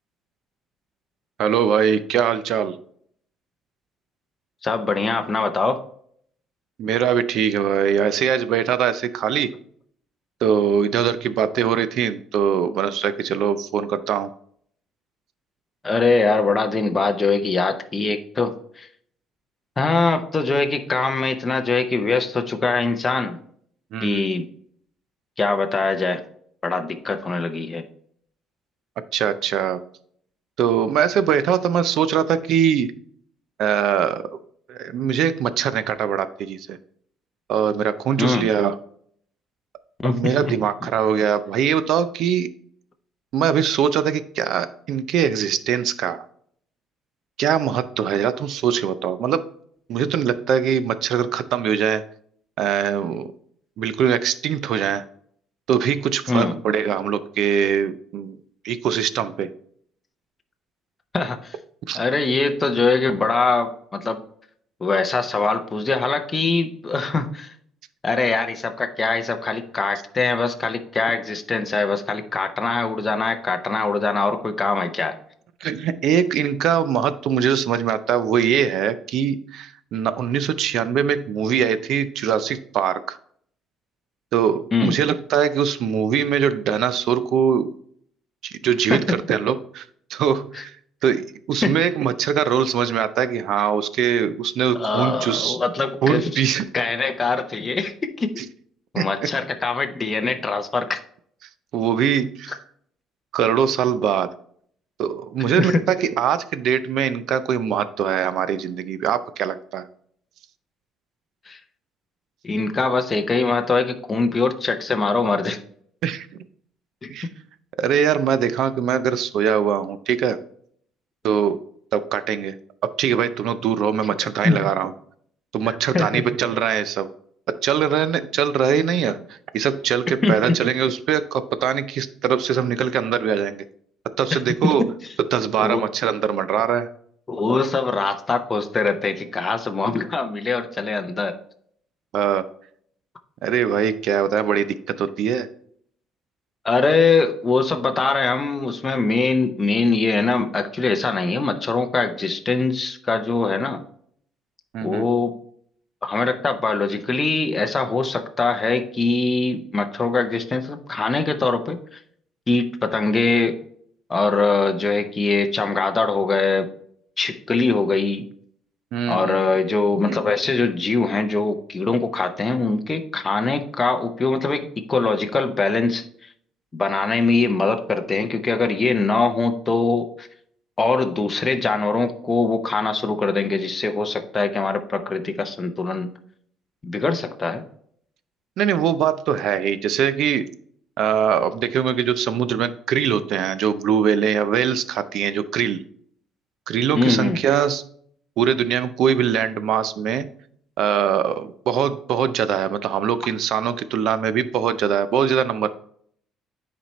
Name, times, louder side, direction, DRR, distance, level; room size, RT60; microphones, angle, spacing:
voice 1, 1.4-2.8 6.8-9.5 10.4-14.3 23.9-24.3 29.1-29.8 30.6-32.9 33.6-34.4 34.7-36.8 37.5-38.7 40.0-42.5 43.3-46.3 47.4-49.4 49.9-52.0 52.6-53.3 53.8-55.0 55.7-58.4 58.6-59.5 61.9-62.0 75.6-83.2 84.3-87.7 88.4-90.7 91.0-95.6 96.0-96.7 98.4-98.5 99.0-99.1 101.7-102.6 103.3-104.3 105.0-109.9 116.0-116.3 117.1-117.3 117.8-120.4 121.2-121.6 121.9-122.6 123.0-124.9 125.5-127.1 127.5-129.2 129.5-133.6 134.2-134.8 135.3-136.9 142.1-142.5 143.4-145.5 154.7-155.1 168.9-169.5 170.1-170.2 188.6-190.5 191.0-195.8 196.7-197.8 198.4-200.3 200.8-205.7, right 8 dB, 60° right, 14 dB, 0.5 m, -22 dB
voice 2, 4.6-5.8 15.8-18.5 18.8-18.9 19.8-23.4 24.0-24.5 25.4-26.2 26.6-27.8 38.2-38.5 40.0-40.3 56.3-56.6 61.1-61.6 61.9-64.2 64.8-67.5 68.0-75.2 84.7-85.0 88.9-89.0 90.5-90.6 91.6-91.8 94.7-96.3 96.7-98.3 98.9-101.0 105.5-105.8 111.5-111.6 112.4-115.6 117.0-117.1 124.2-124.6 125.9-126.2 130.2-130.3 134.3-134.4 135.6-135.8 137.3-141.3 146.6-153.8 154.8-155.4 156.0-162.0 162.5-163.6 164.1-166.7 167.2-168.3 169.1-176.0 176.7-180.3 180.8-186.1 186.8-187.6 196.9-197.4, left 3 dB, 20° left, 6 dB, 0.6 m, -22 dB
10.0 x 4.3 x 3.0 m, 0.62 s
cardioid pair, 155°, 0 cm